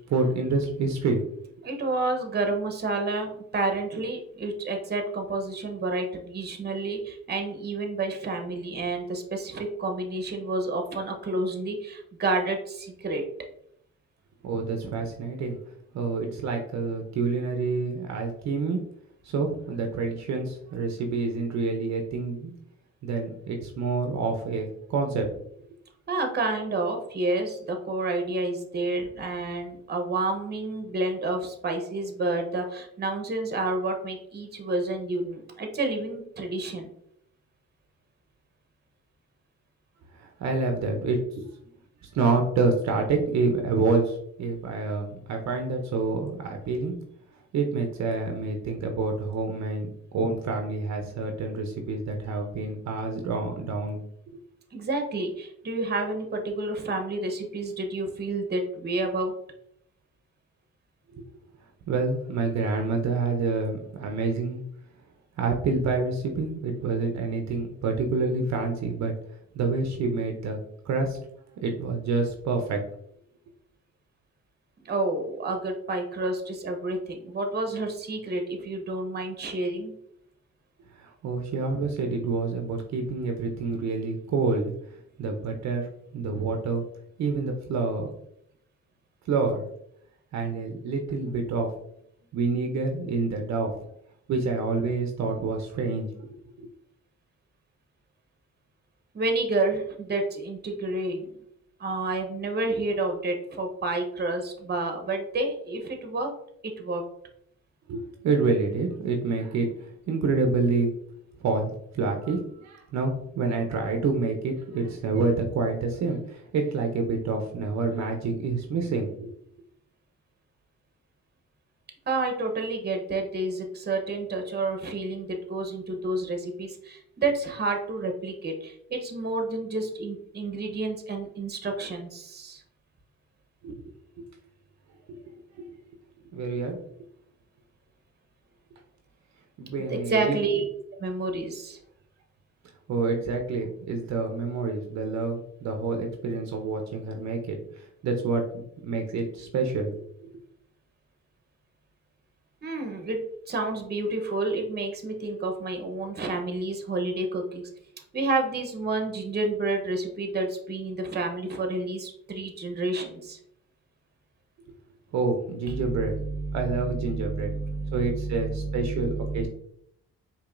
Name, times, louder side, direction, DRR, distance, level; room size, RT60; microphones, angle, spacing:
voice 1, 0.1-1.2 14.4-15.6 15.9-18.8 19.2-22.5 23.0-25.3 40.1-41.5 42.1-47.0 47.5-54.0 54.3-54.4 61.1-61.2 61.9-64.6 65.4-69.1 69.5-70.6 70.8-71.2 71.6-72.8 81.0-84.7 85.2-85.9 86.1-86.8 87.2-88.1 89.3-89.7 90.3-91.7 92.3-93.7 94.3-96.7 107.9-110.9 111.4-119.3 133.6-133.8 134.2-134.3 135.1-135.2 135.6-135.8 136.3-136.8 139.6-140.4 142.9-150.3 165.1-166.1 166.5-167.5 167.9-169.5, right 4 dB, 65° right, 3 dB, 0.6 m, -28 dB
voice 2, 1.6-3.3 3.5-13.2 26.1-36.9 54.7-59.3 74.9-79.9 99.1-101.3 101.8-106.3 106.8-107.0 122.1-132.6 139.8-140.6 141.0-141.8 152.6-153.2 153.5-157.6 158.1-163.4 165.7-169.5, right 2 dB, 35° right, 5 dB, 0.9 m, -29 dB
4.7 x 2.8 x 2.5 m, 0.72 s
cardioid pair, 90°, 30 cm